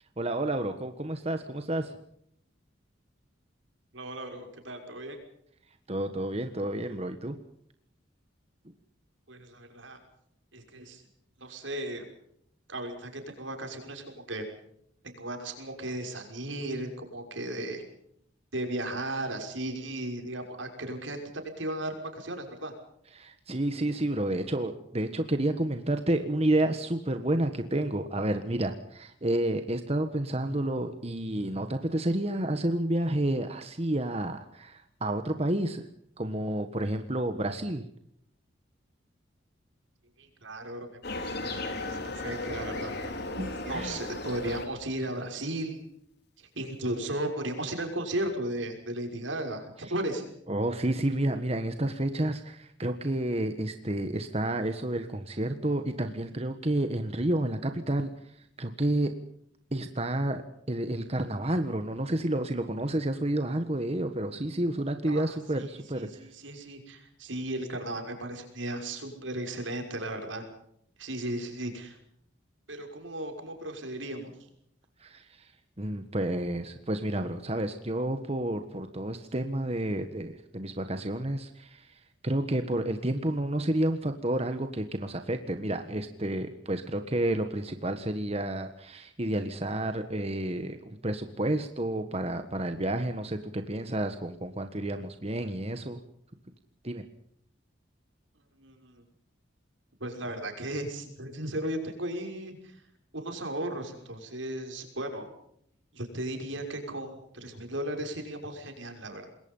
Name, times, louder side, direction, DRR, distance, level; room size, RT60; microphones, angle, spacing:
voice 1, 0.2-2.0 5.9-7.4 23.1-35.9 36.2-37.8 43.4-44.0 50.5-58.3 58.6-59.1 59.7-60.4 60.7-66.1 75.0-75.5 75.8-90.8 91.0-96.0 96.8-97.0, right 1 dB, 30° right, 7 dB, 1.5 m, -30 dB
voice 2, 3.9-5.2 9.3-10.0 10.5-11.0 11.4-12.0 12.7-14.4 15.0-17.8 18.5-22.7 40.2-42.9 43.7-45.8 46.4-50.3 65.1-70.4 71.0-72.0 72.7-74.3 98.6-99.0 100.0-102.8 103.1-105.3 105.9-109.3, right 1 dB, 80° right, 4 dB, 6.1 m, -36 dB
Helicopter landing, 41.0-44.7, left 2 dB, 55° left, 4.1 m, -35 dB
27.0 x 21.5 x 5.6 m, 0.70 s
head